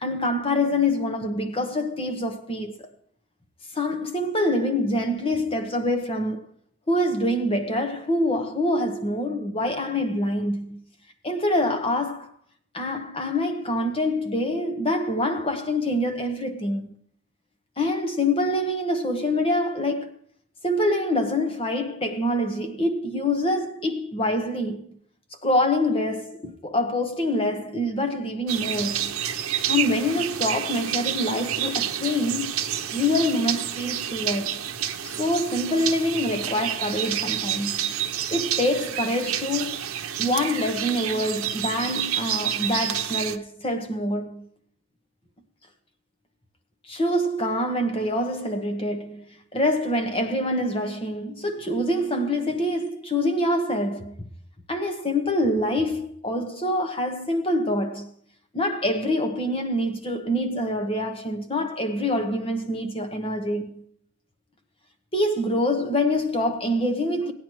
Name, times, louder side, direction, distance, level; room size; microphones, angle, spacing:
voice 1, 0.0-2.9 3.7-6.4 6.9-10.8 11.2-12.3 12.7-16.9 17.8-20.1 20.6-25.0 25.4-29.1 29.7-32.5 32.9-34.6 35.0-37.9 38.3-39.9 40.2-44.5 46.9-49.2 49.5-54.1 54.7-58.1 58.5-63.8 65.1-67.3, left 1 dB, 25° left, 1.0 m, -25 dB
sound 1, 28.5-43.4, right 10 dB, 85° right, 0.8 m, -29 dB
18.0 x 9.2 x 3.1 m
head